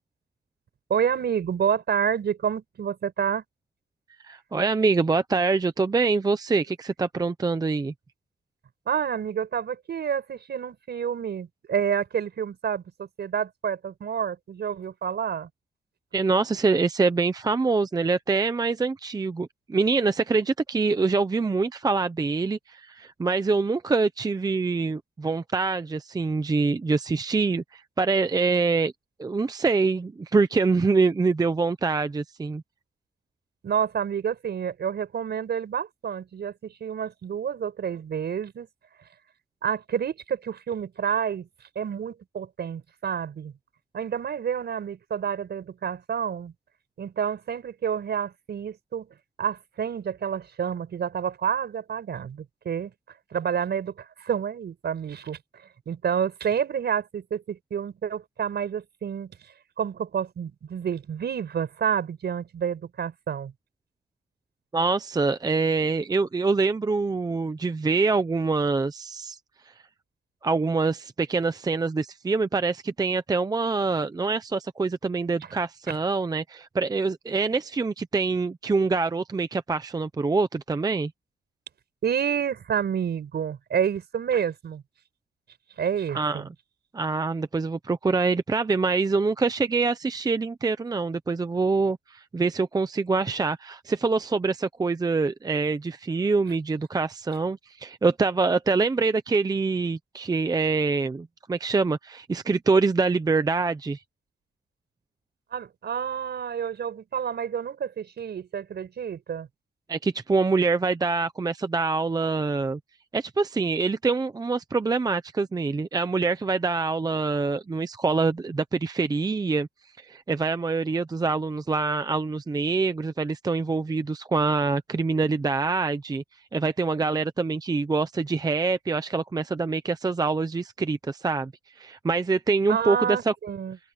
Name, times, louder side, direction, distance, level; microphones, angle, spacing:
voice 1, 0.9-3.4 8.9-15.5 33.6-38.7 39.6-41.5 41.8-43.5 43.9-46.5 47.0-49.1 49.4-52.9 53.3-53.9 54.2-55.4 55.9-59.3 59.8-63.5 75.9-76.0 82.0-84.8 85.8-86.5 105.5-109.5 132.7-133.8, right 8 dB, 55° right, 5.4 m, -29 dB
voice 2, 4.2-7.9 16.1-28.9 29.2-32.6 64.7-69.4 70.4-81.1 86.1-86.4 86.9-104.0 109.9-112.8 113.1-119.7 120.0-126.2 126.5-133.3, right 4 dB, 20° right, 0.7 m, -25 dB
wide cardioid pair, 155°, 20 cm